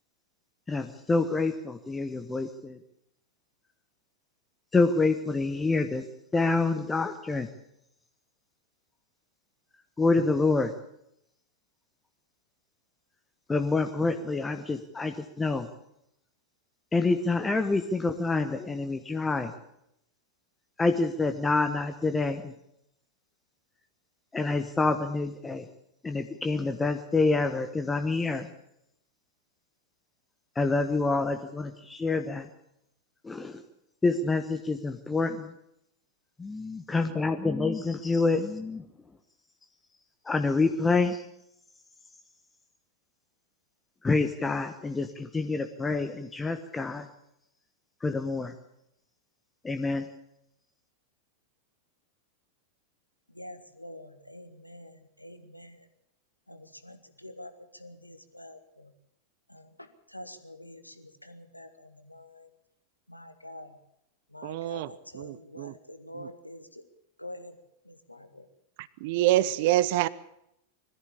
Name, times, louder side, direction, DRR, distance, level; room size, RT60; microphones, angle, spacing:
voice 1, 0.7-2.8 4.7-6.0 6.3-7.5 10.0-10.7 13.5-15.7 16.9-19.5 20.8-22.5 24.3-25.7 26.0-28.5 30.5-32.5 33.2-33.6 34.0-35.5 36.4-38.8 40.2-41.2 44.0-47.1 48.0-48.5 49.6-50.1, left 3 dB, 10° left, 8 dB, 1.2 m, -27 dB
voice 2, 53.4-55.8 56.5-58.9 59.5-62.5 63.1-63.8 64.3-66.8 67.2-67.5 67.9-68.4, left 1 dB, 85° left, 9 dB, 1.8 m, -46 dB
voice 3, 64.4-64.9 65.1-65.7 69.0-70.1, right 15 dB, 50° right, 20 dB, 0.7 m, -26 dB
21.5 x 14.5 x 8.5 m, 0.78 s
figure-of-eight pair, 90°, 0 cm